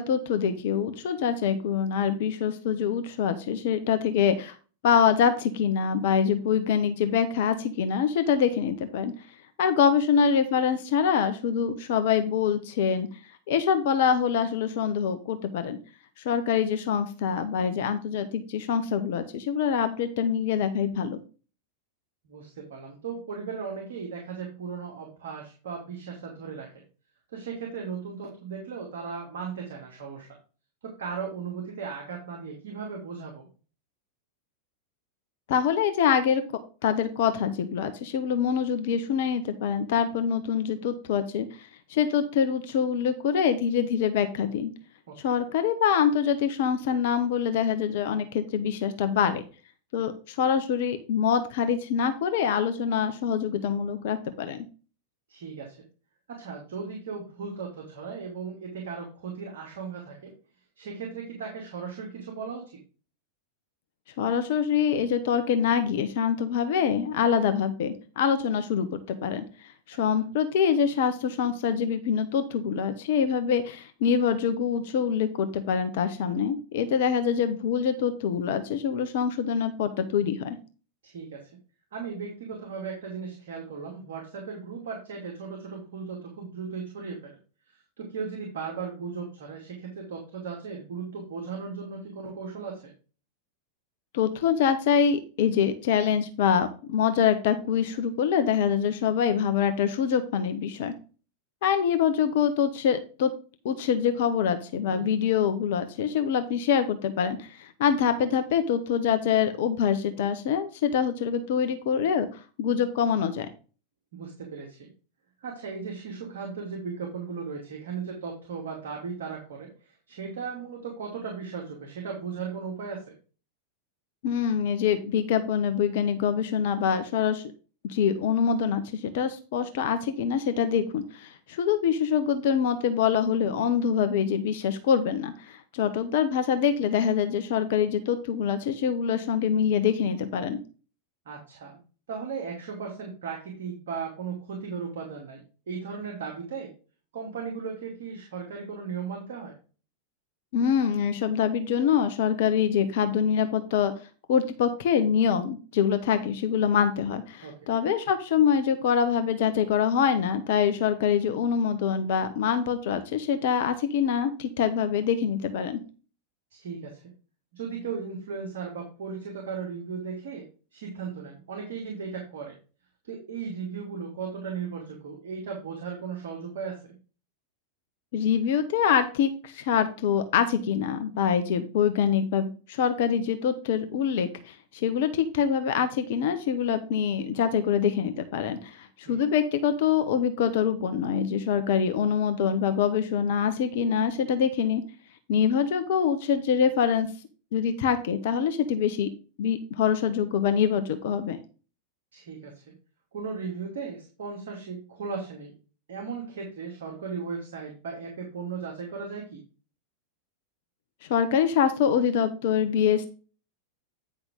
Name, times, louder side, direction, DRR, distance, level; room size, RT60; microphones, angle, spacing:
voice 1, 0.0-4.5 4.8-9.1 9.6-13.1 13.5-15.8 16.2-21.2 35.5-36.4 36.8-44.7 45.2-49.4 49.9-54.6 64.2-69.4 69.9-80.6 94.1-100.9 101.6-103.3 103.6-113.5 124.2-127.4 127.8-140.6 150.5-153.9 154.3-165.8 178.1-194.8 195.3-197.1 197.5-199.1 199.4-201.4 211.1-213.1, left 7 dB, 55° left, 10 dB, 0.9 m, -25 dB
voice 2, 22.2-26.7 27.3-30.3 30.8-33.5 45.1-45.3 55.3-55.8 56.3-60.3 60.8-62.8 81.0-81.4 81.9-87.2 87.7-92.9 104.9-105.1 114.1-114.9 115.4-123.0 133.6-133.8 141.3-141.8 142.1-146.7 147.1-149.5 157.4-157.5 166.5-167.1 167.5-170.4 170.7-172.6 173.0-176.8 189.0-189.2 202.1-202.7 203.1-205.5 205.9-209.4, right 5 dB, 60° right, -1 dB, 2.6 m, -36 dB
9.4 x 6.0 x 3.7 m, 0.35 s
figure-of-eight pair, 90°, 0 cm